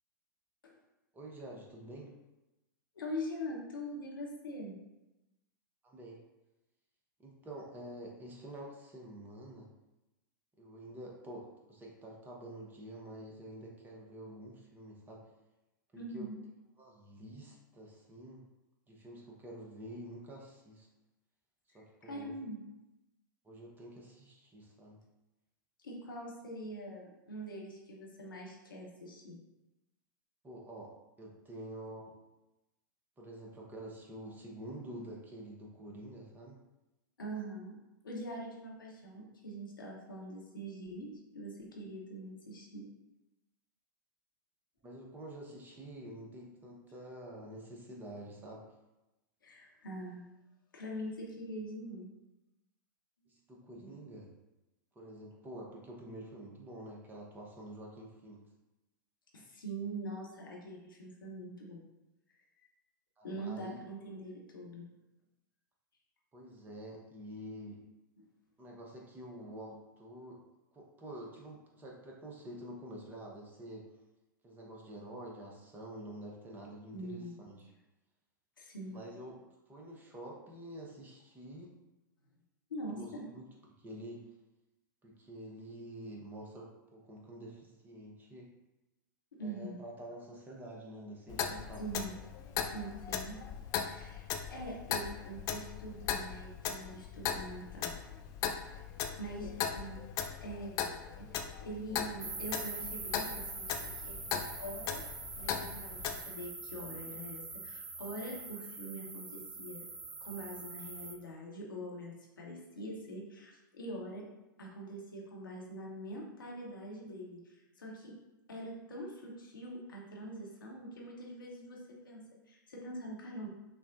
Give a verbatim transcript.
Oi, Jade, tudo bem? Oi, Jean, tudo e você? Também. Então, é, esse final de semana, eu ainda, pô, eu sei que tá acabando o dia, mas eu ainda quero ver algum filme, sabe? Porque eu Uhum. tenho uma lista, assim, de filmes que eu quero ver e nunca assisto. Só que, pô, hoje, Caramba. hoje eu tenho que assistir, sabe? E qual seria um deles que você mais quer assistir? Pô, ó, eu tenho, por exemplo, eu quero assistir o segundo daquele do Coringa, sabe? Aham. O Diário de uma Paixão, que a gente tava falando esses dias, que você queria também assistir. Mas eu, como eu já assisti, não tem tanta necessidade, sabe? Ah, pra mim você queria de novo. Esse do Coringa. Por exemplo, pô, é porque o primeiro foi muito bom, né? Aquela atuação do Joaquin Phoenix. Sim, nossa, aquele filme foi muito bom. Caramba, Não dá aí, pra entender ele todo. pois é, e o negócio é que o autor. co- Pô, eu tive um certo preconceito no começo. Falei, ah, deve ser aqueles negócios de herói, de ação, e não deve ter nada de Hum, interessante. sim. Mas eu fui no shopping, assisti e Nossa. gostei muito, porque ele, porque ele mostra, pô, como que um deficiente é Uhum. tratado na sociedade, né? Deficiente mental. Sim, sim, sim. É, eu, eu fiz tudo, né? Eu tenho um estudo mental. Mas, assim, é, ele, eu, eu achei bem interessante porque hora, eu tinha parado pra saber que hora era essa. Hora o filme acontecia com base na realidade, ou ao menos se parecia ser, e hora acontecia com base na mentalidade dele. Só que era tão sutil a transição que muitas vezes você pensa, você pensava, caramba.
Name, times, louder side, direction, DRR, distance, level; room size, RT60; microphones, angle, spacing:
voice 1, 1.1-2.2 5.8-6.2 7.2-9.7 10.6-15.3 15.9-16.3 16.8-18.4 18.9-20.9 21.7-22.4 23.4-25.0 30.4-32.1 33.2-36.6 44.8-48.7 53.3-54.3 55.0-58.4 63.2-63.7 66.3-67.8 68.6-70.4 70.7-73.9 74.4-77.7 78.9-79.4 79.7-81.8 82.9-83.5 83.8-84.3 85.0-88.5 89.4-91.8 99.4-99.5, right 1 dB, 15° right, -1 dB, 0.7 m, -48 dB
voice 2, 2.9-4.8 15.9-16.4 22.0-22.6 25.8-29.4 37.2-37.8 38.0-42.9 49.4-50.2 50.7-52.1 59.3-61.8 63.2-64.8 67.4-67.6 76.9-77.3 78.6-79.0 82.7-83.3 89.4-89.8 91.8-92.1 92.6-93.4 93.8-97.9 98.7-98.8 99.2-100.0 100.4-100.7 101.2-104.2 104.6-105.1 105.3-109.9 110.2-114.3 114.6-118.1 118.5-123.5, right 1 dB, 75° left, -2 dB, 0.9 m, -43 dB
Clock, 91.3-106.2, left 8 dB, 35° left, 0.3 m, -38 dB
sound 1, 102.2-111.1, right 4 dB, 60° right, 0.8 m, -44 dB
5.7 x 2.1 x 2.5 m, 0.98 s
figure-of-eight pair, 100°, 11 cm